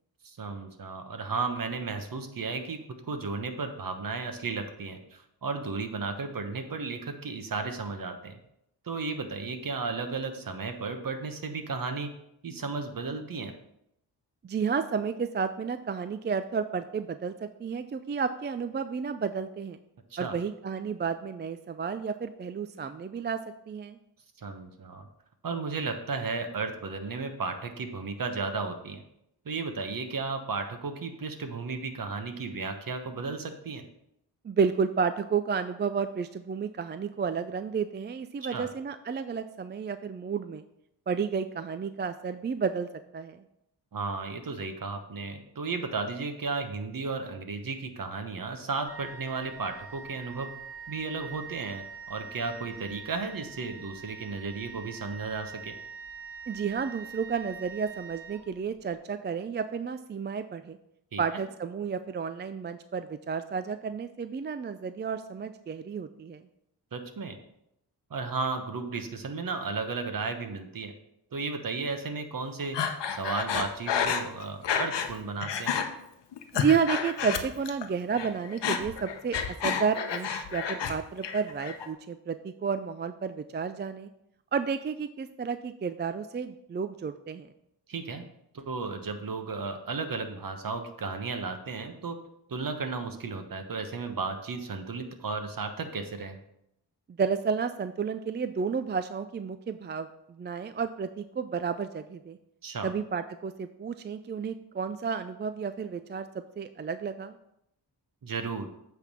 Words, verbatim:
समझा। और हाँ, मैंने महसूस किया है कि खुद को जोड़ने पर भावनाएं असली लगती हैं और दूरी बनाकर पढ़ने पर लेखक के इशारे समझ आते हैं। तो ये बताइए, क्या अलग-अलग समय पर पढ़ने से भी कहानी की समझ बदलती है? जी हाँ, समय के साथ में ना कहानी के अर्थ और परतें बदल सकती हैं क्योंकि आपके अनुभव भी ना बदलते हैं और अच्छा, वही कहानी बाद में नए सवाल या फिर पहलू सामने भी ला सकती हैं। समझा। और मुझे लगता है अर्थ बदलने में पाठक की भूमिका ज़्यादा होती है। तो ये बताइए, क्या पाठकों की पृष्ठभूमि भी कहानी की व्याख्या को बदल सकती है? बिल्कुल, पाठकों का अनुभव और पृष्ठभूमि कहानी को अलग रंग देते हैं। इसी अच्छा। वजह से ना अलग-अलग समय या फिर मूड में पढ़ी गई कहानी का असर भी बदल सकता है। हाँ, ये तो सही कहा आपने। तो ये बता दीजिए, क्या हिंदी और अंग्रेजी की कहानियाँ साथ पढ़ने वाले पाठकों के अनुभव भी अलग होते हैं? और क्या कोई तरीका है जिससे दूसरे के नज़रिए को भी समझा जा सके? जी हाँ, दूसरों का नज़रिया समझने के लिए चर्चा करें या फिर ना सीमाएँ पढ़ें। ठीक है। पाठक समूह या फिर ऑनलाइन मंच पर विचार साझा करने से भी ना नज़रिया और समझ गहरी होती है। सच में? और हाँ, ग्रुप डिस्कशन में ना अलग-अलग राय भी मिलती है। तो ये बताइए, ऐसे में कौन से सवाल बातचीत को अ, अर्थपूर्ण बनाते हैं? जी हाँ, देखिए चर्चे को ना गहरा बनाने के लिए सबसे असरदार अंश या फिर पात्र पर राय पूछें, प्रतीकों और माहौल पर विचार जानें और देखें कि किस तरह के किरदारों से लोग जुड़ते हैं। ठीक है। तो जब लोग अ, अलग-अलग भाषाओं की कहानियाँ लाते हैं, तो तुलना करना मुश्किल होता है। तो ऐसे में बातचीत संतुलित और सार्थक कैसे रहे? दरअसल ना संतुलन के लिए दोनों भाषाओं की मुख्य भावनाएं और प्रतीक को बराबर जगह दें। अच्छा। सभी पाठकों से पूछें कि उन्हें कौन सा अनुभव या फिर विचार सबसे अलग लगा। ज़रूर।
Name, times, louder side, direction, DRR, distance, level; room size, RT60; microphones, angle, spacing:
voice 1, 0.2-2.8 3.0-8.4 8.8-12.1 12.4-13.5 20.1-20.3 24.4-25.1 25.4-29.0 29.4-33.8 38.4-38.7 43.9-50.5 50.9-55.8 61.1-61.2 66.9-67.4 68.1-70.9 71.3-75.8 87.9-88.2 88.5-92.2 92.5-96.4 102.6-102.9 108.2-108.7, right 4 dB, 50° right, 7 dB, 1.1 m, -34 dB
voice 2, 14.4-19.8 20.2-23.4 23.7-24.0 34.4-40.6 41.1-43.4 56.5-60.8 61.2-66.4 76.5-79.4 79.6-84.1 84.5-87.5 97.2-102.4 102.8-106.3 106.6-107.4, right 6 dB, 25° right, 11 dB, 0.3 m, -31 dB
Wind instrument woodwind instrument, 48.8-58.9, right 6 dB, 65° right, 1.8 m, -44 dB
Breathing, 72.7-75.1 75.4-75.9 76.3-77.9 78.1-80.9 81.2-81.9, left 7 dB, 75° left, 0.9 m, -30 dB
7.9 x 3.6 x 6.1 m, 0.79 s
cardioid pair, 70°, 43 cm